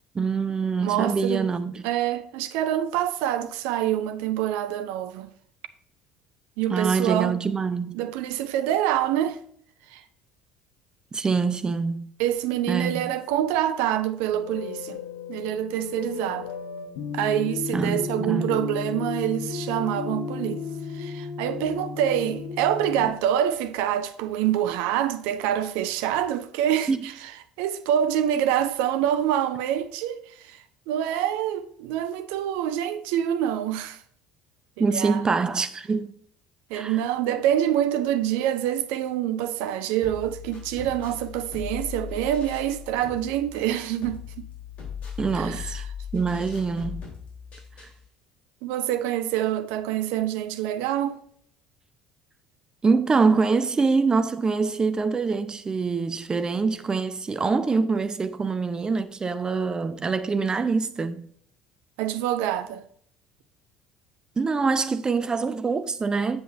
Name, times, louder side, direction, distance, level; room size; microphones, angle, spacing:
voice 1, 0.1-1.8 6.7-8.1 11.1-12.1 12.7-13.1 17.7-18.6 26.9-27.0 34.8-36.1 36.7-37.0 45.2-45.8 46.1-47.0 47.8-47.9 52.8-61.2 64.4-66.4, right 4 dB, 25° right, 0.7 m, -25 dB
voice 2, 0.8-1.5 1.8-5.3 6.6-7.4 7.9-9.4 9.9-10.0 12.2-15.0 15.3-16.5 17.1-20.6 20.9-27.1 27.6-34.0 34.9-35.2 36.7-44.2 45.3-45.6 48.6-51.2 62.0-62.8, right 11 dB, 65° right, 0.6 m, -26 dB
sound 1, 14.3-23.1, left 5 dB, 70° left, 1.0 m, -34 dB
sound 2, 40.0-48.0, left 8 dB, 45° left, 3.4 m, -39 dB
7.9 x 7.8 x 2.6 m
figure-of-eight pair, 60°, 3 cm